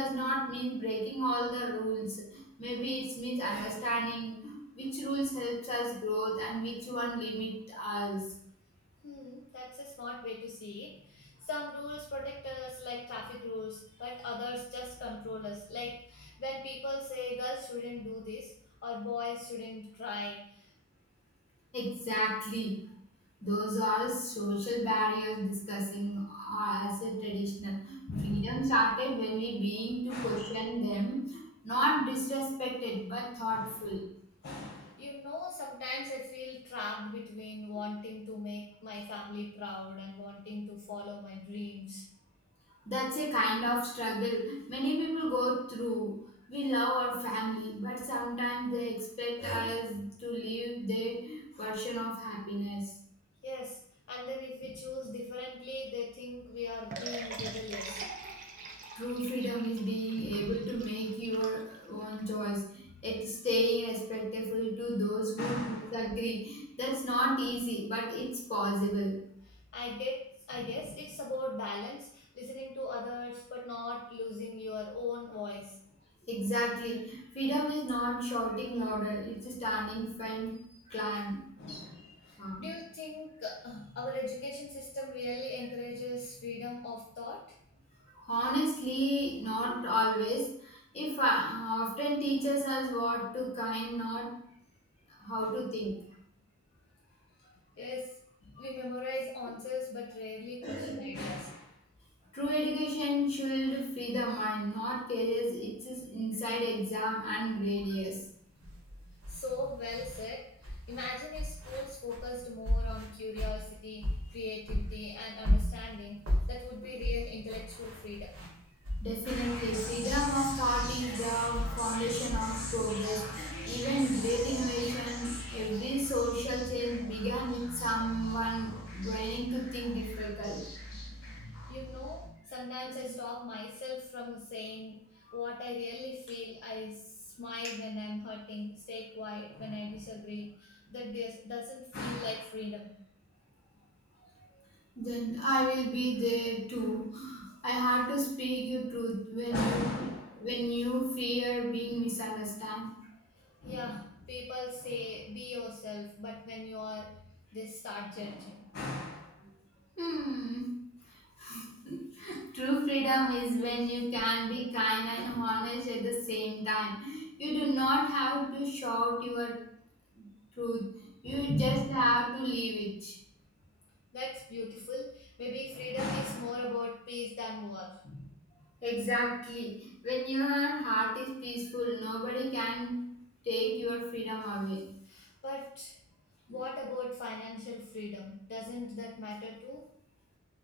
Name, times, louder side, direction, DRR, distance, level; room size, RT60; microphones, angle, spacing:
voice 1, 0.0-8.2 21.7-22.7 23.4-34.1 42.9-46.2 46.5-52.8 58.9-69.1 76.3-80.5 80.9-81.4 81.7-81.8 82.4-82.7 88.1-94.3 95.2-95.9 98.6-98.7 100.6-101.1 102.3-108.1 119.0-130.6 132.9-133.2 145.0-150.1 150.4-152.9 160.0-160.7 161.4-169.5 170.2-170.3 170.6-170.8 171.2-173.1 178.8-182.9 183.4-184.8, equal, 30° left, -3 dB, 0.8 m, -32 dB
voice 2, 9.0-18.5 18.8-20.7 28.1-28.6 30.1-30.6 33.5-33.9 34.4-42.0 53.4-53.8 54.1-58.0 60.2-60.5 65.4-66.0 69.7-70.2 70.5-75.8 81.6-87.4 95.4-95.5 97.8-98.1 98.4-101.8 109.3-118.3 131.0-142.9 149.5-150.4 153.4-157.1 157.5-159.4 171.5-171.9 174.1-178.3 185.0-186.0 186.5-189.8, left 2 dB, 50° left, -2 dB, 0.3 m, -39 dB
sound 1, 56.9-62.2, right 3 dB, 40° right, 0.3 m, -43 dB
sound 2, 107.8-108.0 108.6-110.3 110.6-114.4 114.7-120.3 120.7-122.4, left 1 dB, 85° right, 0.9 m, -34 dB
sound 3, 119.2-132.3, left 1 dB, 85° left, 0.7 m, -41 dB
3.5 x 2.2 x 2.4 m, 0.68 s
head